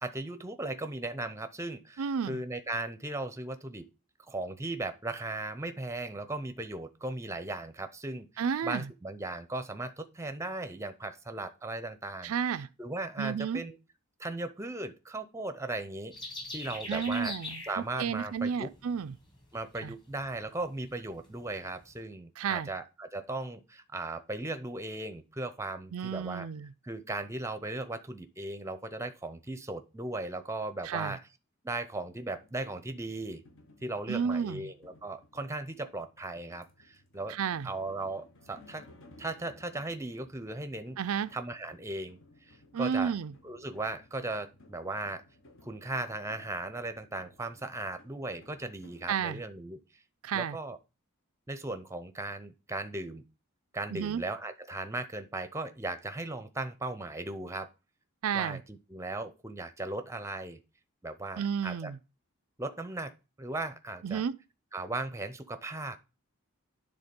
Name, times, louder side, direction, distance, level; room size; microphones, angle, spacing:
voice 1, 0.0-3.9 4.2-8.3 8.6-12.3 12.8-13.8 14.2-16.1 16.5-17.3 17.7-18.7 19.5-26.5 26.8-31.2 31.6-33.4 33.8-37.4 37.6-38.8 39.2-41.0 41.3-42.2 42.5-43.1 43.4-45.2 45.6-49.8 50.3-50.8 51.5-53.2 53.7-57.7 58.3-60.6 61.0-61.9 62.6-63.1 63.4-64.2 64.7-66.0, right 2 dB, 15° right, 0.6 m, -37 dB
voice 2, 2.0-2.4 8.4-8.9 12.2-12.7 13.2-13.6 16.9-19.2 19.8-19.9 22.4-22.7 25.9-26.7 30.8-31.2 34.1-34.7 37.3-37.7 41.0-41.3 42.7-43.3 49.1-49.4 50.2-50.6 53.9-54.2 58.2-58.6 61.4-62.0 64.0-64.3, right 7 dB, 75° right, 0.4 m, -32 dB
sound 1, 16.1-22.0, left 2 dB, 20° left, 1.6 m, -44 dB
sound 2, 32.1-49.2, left 2 dB, 60° left, 1.1 m, -59 dB
10.0 x 3.6 x 5.2 m
head